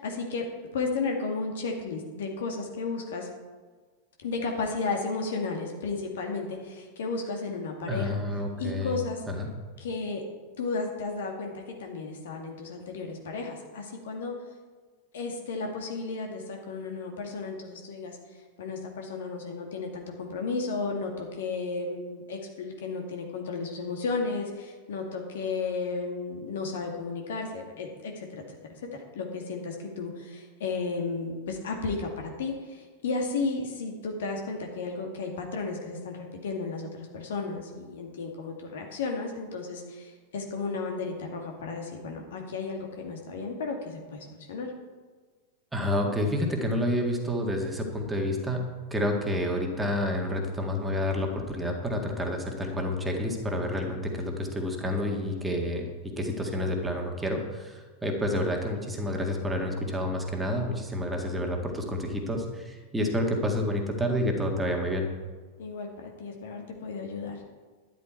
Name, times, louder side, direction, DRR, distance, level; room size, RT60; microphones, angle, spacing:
voice 1, 0.0-3.3 4.2-8.2 8.6-9.2 9.8-10.2 10.6-14.3 15.1-18.2 18.6-28.4 29.2-36.2 36.4-44.7 65.6-67.4, left 4 dB, 60° left, 2 dB, 2.1 m, -33 dB
voice 2, 7.9-9.0 9.3-9.5 45.7-48.6 48.9-55.9 56.2-65.1, left 1 dB, 10° right, 1 dB, 1.9 m, -29 dB
12.5 x 9.9 x 4.5 m, 1.4 s
figure-of-eight pair, 90°, 0 cm